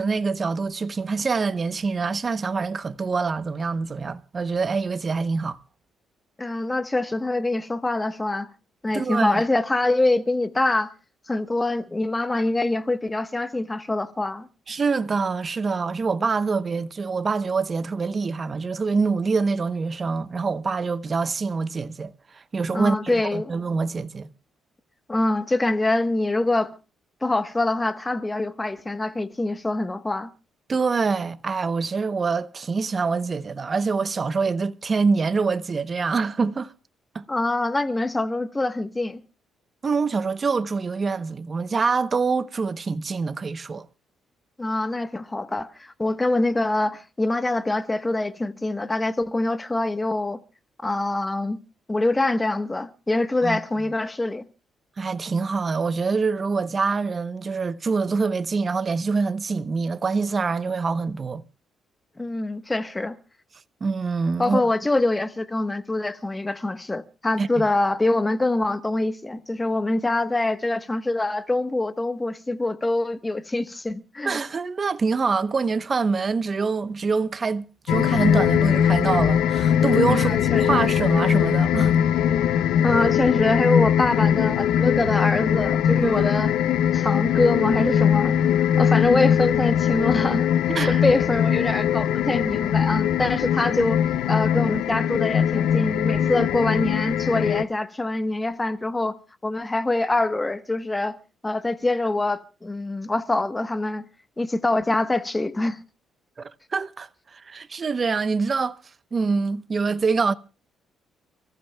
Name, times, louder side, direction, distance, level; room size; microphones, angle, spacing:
voice 1, 0.0-5.6 8.9-9.4 14.7-24.3 30.7-36.7 37.1-37.2 39.8-43.9 53.4-53.6 55.0-61.4 63.8-64.6 67.4-67.5 74.2-82.0 86.0-86.2 90.7-91.0 106.4-108.8 109.1-110.3, right 4 dB, 35° right, 0.8 m, -25 dB
voice 2, 6.4-8.5 8.8-10.9 11.3-14.5 22.7-23.5 25.1-26.7 27.2-30.3 37.3-39.2 44.6-50.4 50.8-51.6 51.9-54.4 62.2-63.1 64.4-74.4 80.1-80.7 82.8-86.5 86.9-90.5 90.9-94.0 94.3-99.2 99.4-101.2 101.4-104.0 104.4-105.8, left 2 dB, 15° left, 1.1 m, -24 dB
sound 1, 77.9-97.6, left 9 dB, 85° left, 0.7 m, -21 dB
30.0 x 14.5 x 2.3 m
cardioid pair, 90°, 0 cm